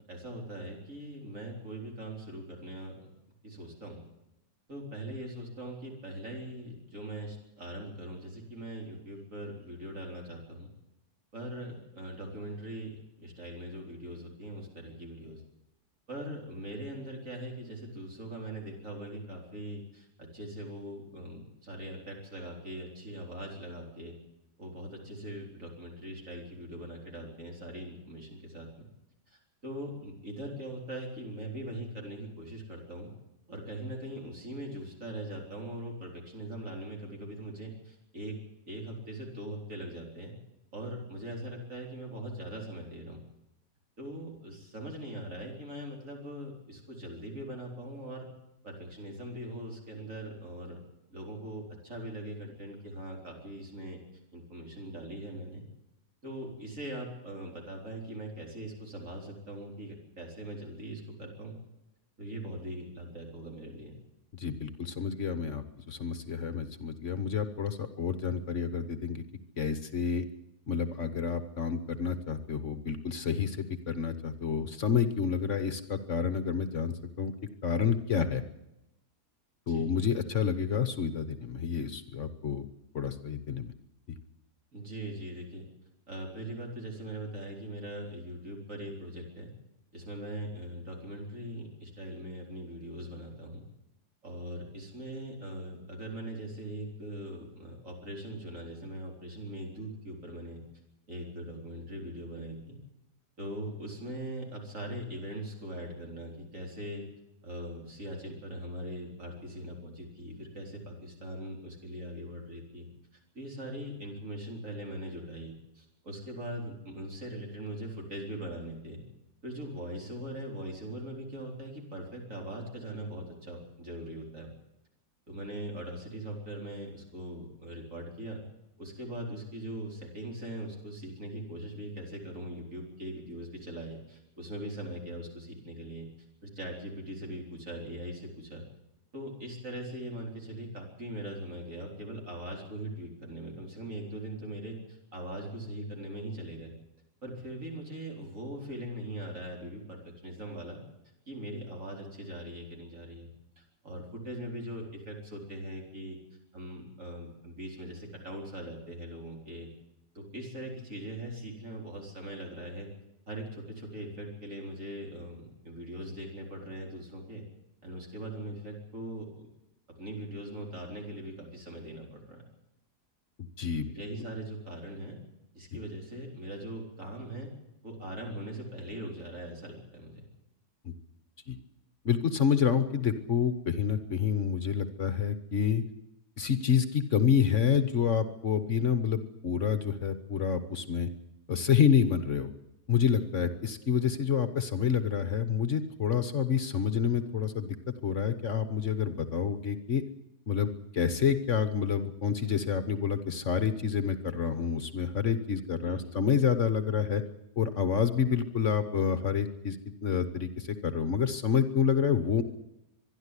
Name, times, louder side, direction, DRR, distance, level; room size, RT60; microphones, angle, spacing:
voice 1, 0.1-3.1 3.4-4.0 4.7-10.7 11.3-15.4 16.1-24.2 24.6-28.9 29.3-33.1 33.5-38.4 38.7-40.3 40.7-43.2 44.0-48.3 48.6-50.8 51.1-54.0 54.3-55.6 56.2-61.6 62.2-63.9 79.7-79.9 84.7-85.7 86.1-89.5 89.9-93.6 94.2-100.6 101.1-102.8 103.4-107.0 107.4-112.9 113.3-119.0 119.4-124.5 125.3-128.4 128.8-136.1 136.4-138.6 139.1-146.7 147.2-150.8 151.3-153.3 153.6-156.2 156.5-159.7 160.1-162.9 163.3-167.4 167.8-169.5 170.0-172.4 173.9-175.2 175.5-177.5 177.8-180.3 205.8-206.2, right 1 dB, 50° right, 0 dB, 4.7 m, -41 dB
voice 2, 64.3-69.2 69.6-70.3 70.7-77.3 77.6-78.4 79.7-82.7 82.9-83.7 173.6-173.9 180.9-181.0 181.5-181.6 182.0-185.8 186.4-191.1 191.5-192.5 192.9-197.8 198.0-200.0 200.5-200.7 200.9-207.2 207.6-209.8 210.0-212.4, left 7 dB, 50° left, 10 dB, 1.3 m, -28 dB
24.5 x 11.5 x 9.8 m, 0.90 s
omnidirectional pair, 1.7 m